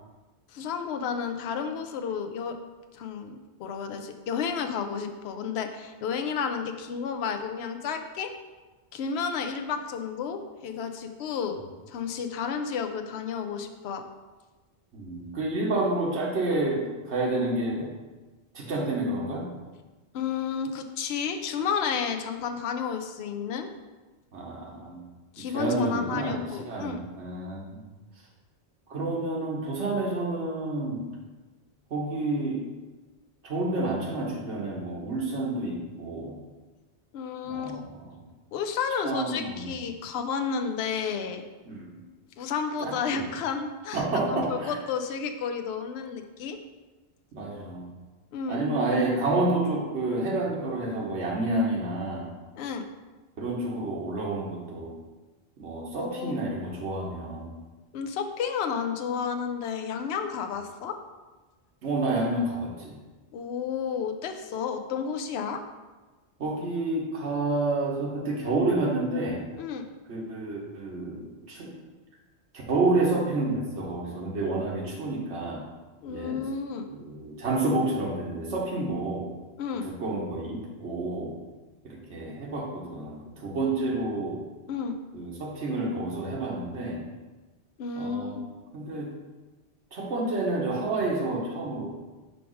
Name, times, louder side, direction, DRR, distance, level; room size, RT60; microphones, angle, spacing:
voice 1, 0.5-2.6 2.9-8.3 8.9-11.6 11.9-14.0 20.1-23.7 25.3-27.0 37.1-37.8 38.5-41.4 42.4-46.6 48.3-48.6 52.6-52.9 55.9-56.5 57.9-61.0 63.3-65.6 69.6-69.9 76.0-76.9 79.6-79.9 84.7-85.0 87.8-88.4, left 6 dB, 70° left, 6 dB, 0.8 m, -31 dB
voice 2, 14.9-17.9 18.5-19.5 24.3-25.0 25.4-27.8 28.9-31.0 31.9-32.6 33.4-36.4 37.4-38.2 39.0-39.7 41.7-42.0 42.9-43.2 43.9-44.8 47.3-47.9 48.5-52.3 53.4-54.9 55.6-57.5 61.8-63.0 66.4-69.4 70.1-71.7 72.5-75.6 76.1-76.4 76.9-79.3 79.8-81.3 81.8-84.4 85.1-87.0 88.0-88.3 88.7-89.1 89.9-91.9, right 2 dB, 80° right, -3 dB, 1.5 m, -29 dB
5.1 x 4.9 x 4.6 m, 1.2 s
omnidirectional pair, 1.2 m